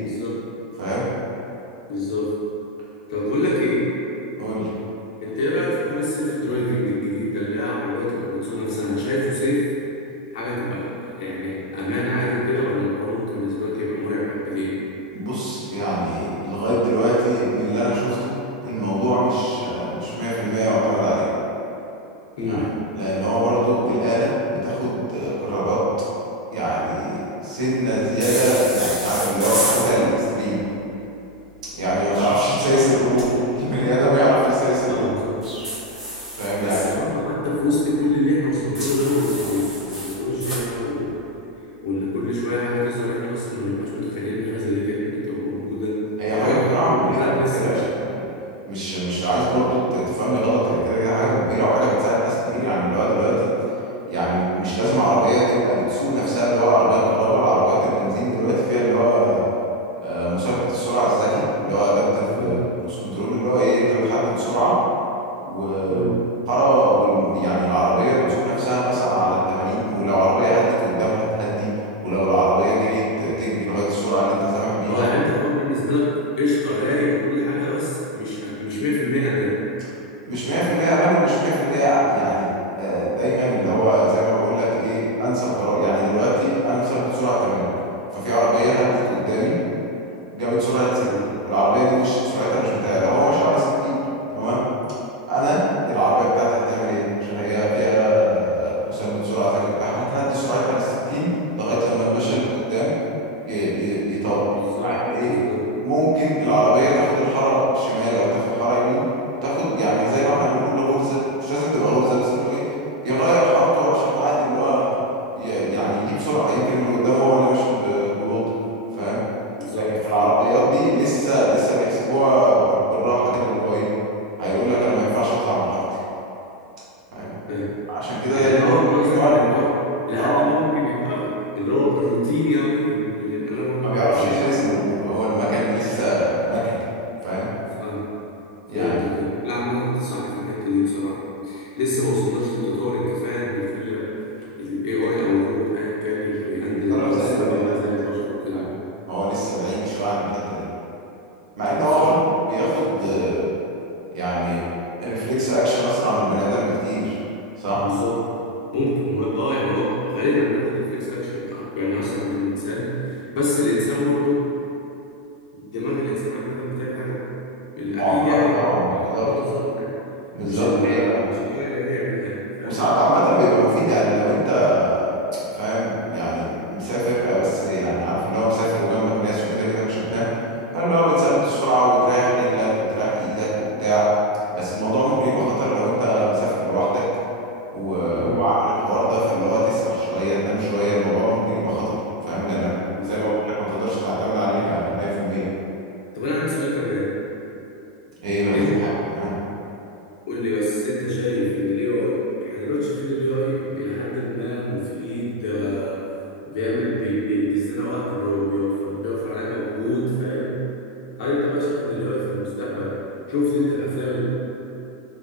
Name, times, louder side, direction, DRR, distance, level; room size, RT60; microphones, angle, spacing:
voice 1, 0.0-0.4 1.9-2.3 3.1-3.9 5.2-9.7 10.3-14.8 22.4-22.7 32.1-32.2 34.9-35.4 36.6-41.1 41.8-46.0 46.3-47.8 62.3-62.6 65.9-66.2 74.9-79.6 91.0-91.2 102.2-102.4 104.6-104.9 105.2-105.6 119.7-120.3 127.5-127.7 128.3-129.7 130.1-134.7 137.8-138.1 138.7-144.1 144.5-148.7 152.0-152.1 157.8-158.2 158.7-164.5 165.5-167.2 167.7-168.6 168.9-169.9 170.4-172.8 181.4-181.5 188.1-188.5 193.0-193.3 196.1-197.1 198.5-198.9 200.3-206.0 206.5-210.6 211.2-213.0 213.3-214.2, left 1 dB, 75° left, -6 dB, 0.9 m, -24 dB
voice 2, 0.8-1.1 4.4-4.7 15.1-21.3 22.4-22.6 22.9-25.8 26.5-30.6 31.8-35.1 36.4-36.8 46.2-47.3 47.6-47.8 48.1-48.2 48.7-53.5 54.1-59.4 60.0-62.6 62.8-64.8 65.4-66.1 66.5-71.7 72.0-75.1 80.3-82.5 82.8-87.7 88.1-89.5 90.3-91.1 91.4-94.0 94.3-94.6 95.3-102.9 103.5-104.5 104.8-105.3 105.8-109.0 109.4-112.6 113.0-115.0 115.4-118.4 118.9-119.2 119.7-123.9 124.4-125.8 127.1-127.3 127.9-129.4 130.2-130.4 133.8-136.7 137.2-137.5 138.7-139.0 146.6-147.8 148.5-148.7 149.1-150.6 151.5-152.2 152.5-153.4 154.1-154.6 155.0-157.2 157.6-157.8 168.0-169.3 170.3-171.2 172.6-175.1 175.5-180.3 180.7-184.1 184.5-187.0 187.7-192.0 192.3-192.7 193.0-195.5 198.2-198.6 199.1-199.3, right 1 dB, 80° right, -7 dB, 1.1 m, -21 dB
sound 1, 28.2-29.9 31.9-33.3 35.4-36.9 38.8-40.6, equal, 15° right, 1.0 m, -29 dB
3.3 x 2.8 x 2.5 m, 2.8 s
hypercardioid pair, 110°, 4 cm